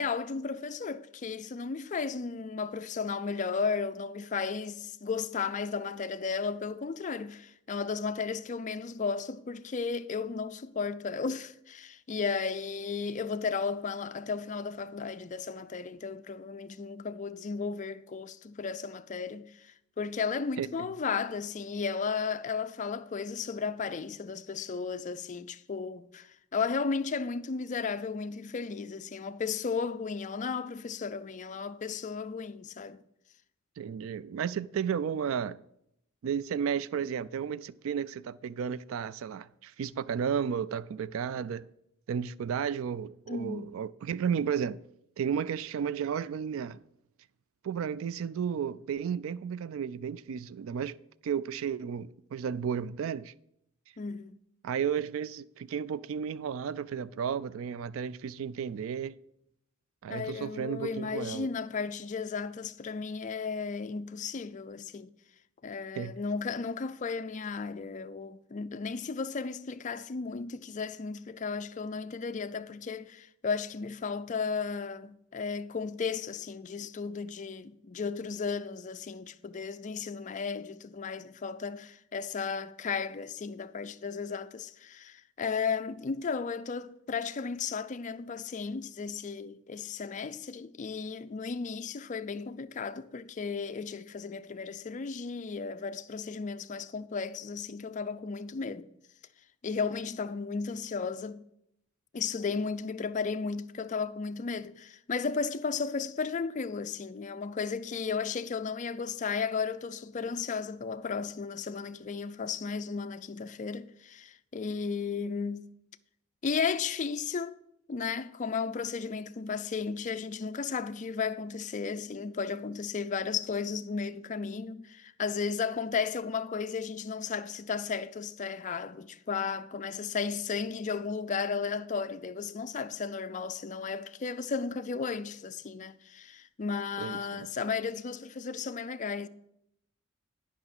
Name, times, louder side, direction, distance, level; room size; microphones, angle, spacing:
voice 1, 0.0-33.0 43.3-43.7 54.0-54.4 60.1-65.1 65.6-98.9 99.6-101.4 102.1-115.7 116.4-117.6 117.9-139.3, left 5 dB, 35° left, 0.4 m, -34 dB
voice 2, 33.8-35.6 36.2-41.6 42.1-44.8 45.2-46.8 47.6-50.9 51.2-53.3 54.6-59.2 60.0-61.5 66.0-66.1 137.0-137.5, right 7 dB, 65° right, 0.3 m, -33 dB
11.0 x 5.9 x 6.0 m
head